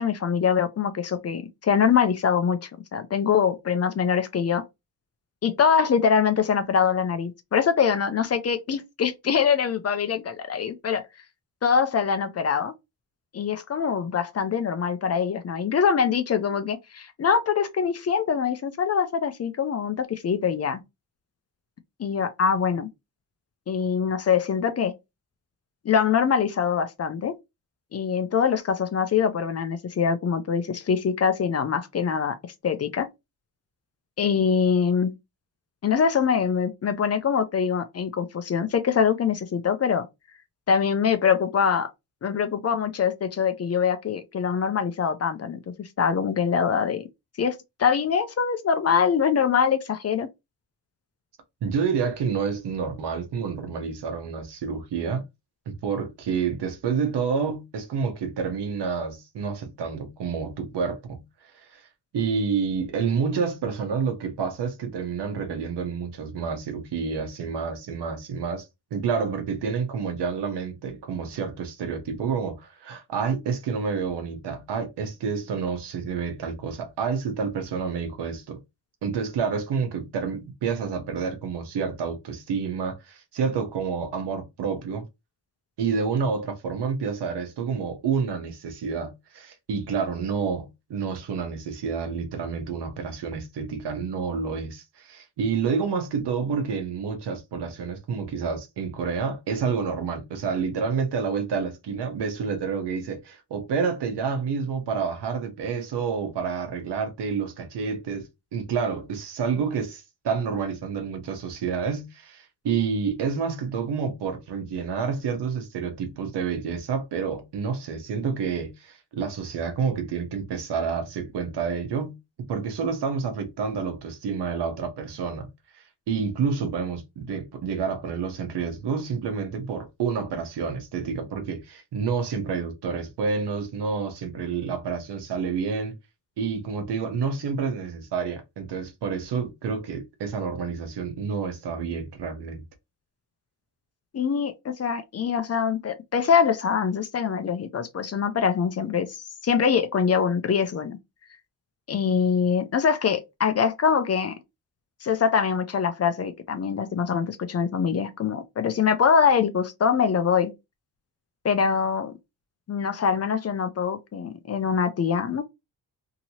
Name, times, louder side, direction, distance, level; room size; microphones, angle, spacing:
voice 1, 0.0-4.6 5.4-11.0 11.6-12.7 13.3-20.8 22.0-22.9 23.7-24.9 25.8-27.3 27.9-33.1 34.2-35.1 35.8-40.0 40.7-41.9 42.2-47.0 47.4-50.3 144.1-149.1 149.4-151.0 151.9-154.4 155.0-160.5 161.4-162.1 162.7-165.5, left 6 dB, 40° left, 0.5 m, -23 dB
voice 2, 51.6-55.2 55.7-61.9 62.1-68.7 68.9-78.6 79.0-85.1 85.8-122.2 122.5-125.5 125.7-135.9 136.4-142.6, right 5 dB, 90° right, 1.0 m, -29 dB
2.8 x 2.8 x 2.7 m
wide cardioid pair, 115°, 40 cm